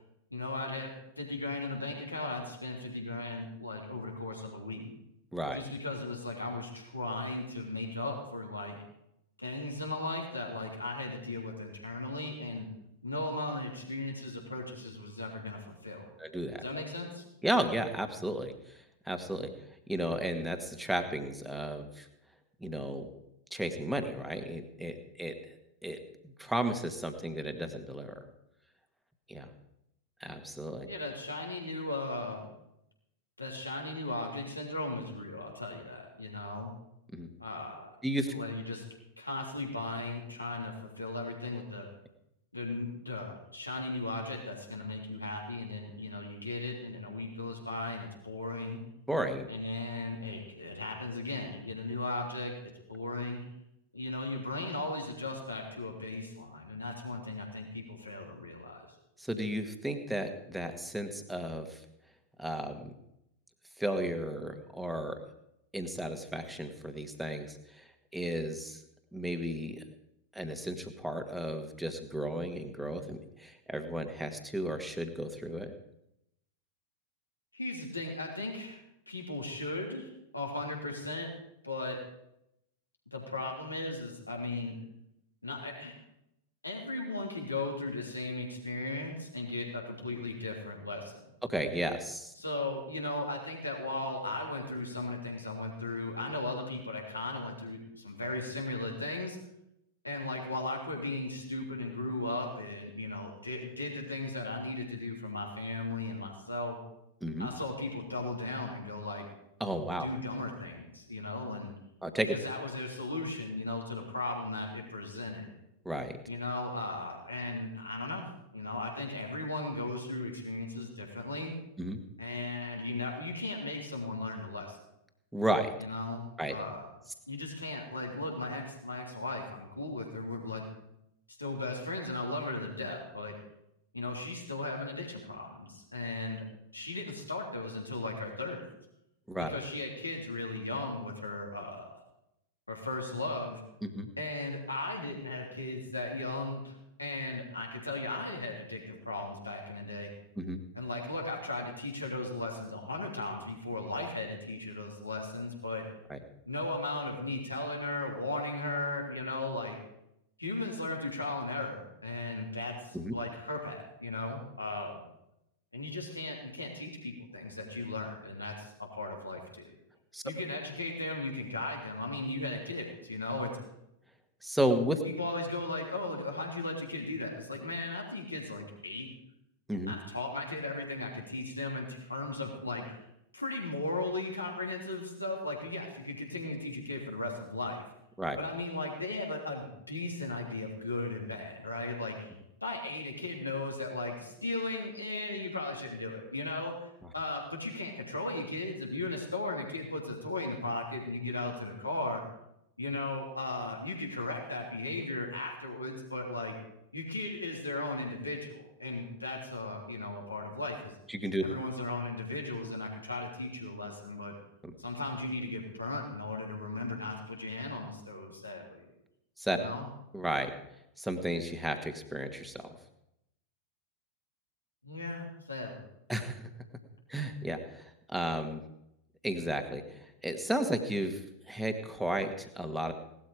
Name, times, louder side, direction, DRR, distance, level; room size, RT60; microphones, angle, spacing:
voice 1, 0.3-4.9 5.5-8.8 9.4-12.7 13.0-16.1 16.6-17.2 30.9-32.5 33.4-36.7 37.4-37.9 38.3-38.8 39.2-41.9 42.5-48.8 49.5-53.4 53.9-58.9 77.5-78.8 79.1-81.3 81.6-82.0 83.1-84.8 85.4-85.9 86.6-91.2 92.4-99.4 100.0-106.8 107.4-109.3 110.0-111.7 112.3-115.5 116.3-121.5 122.2-124.8 125.8-126.9 127.3-130.7 131.3-133.4 133.9-136.4 136.7-138.7 139.4-141.9 142.7-143.6 144.2-150.1 150.7-155.9 156.5-159.8 160.4-165.0 165.7-169.6 170.2-173.5 175.1-179.1 179.9-183.0 183.3-187.8 188.4-192.3 192.6-202.3 202.8-206.6 206.9-211.0 211.4-214.4 214.8-218.9 219.5-219.9 224.8-225.8, left 2 dB, 85° left, 0 dB, 3.4 m, -37 dB
voice 2, 16.2-16.6 17.4-18.5 19.1-19.5 19.9-22.1 22.6-23.1 23.5-25.3 25.8-26.0 26.2-28.1 29.3-29.5 30.2-30.9 37.1-37.3 38.0-38.3 49.1-49.5 59.2-61.8 62.4-62.9 63.8-65.2 65.7-67.8 68.1-68.8 69.1-69.8 70.3-75.7 91.5-92.3 107.2-107.5 109.6-110.1 112.0-112.3 115.9-116.2 121.8-122.0 125.3-125.7 126.4-126.6 139.3-139.5 143.8-144.1 150.4-150.6 156.1-156.2 162.9-163.1 170.1-170.2 174.4-175.0 179.7-179.9 188.2-188.4 211.1-211.4 214.6-214.7 219.4-219.6 220.1-220.5 221.0-222.7 226.1-226.5 227.1-228.6 229.2-232.9, right 1 dB, 5° right, 6 dB, 1.9 m, -34 dB
18.0 x 12.5 x 5.0 m, 0.81 s
figure-of-eight pair, 90°, 0 cm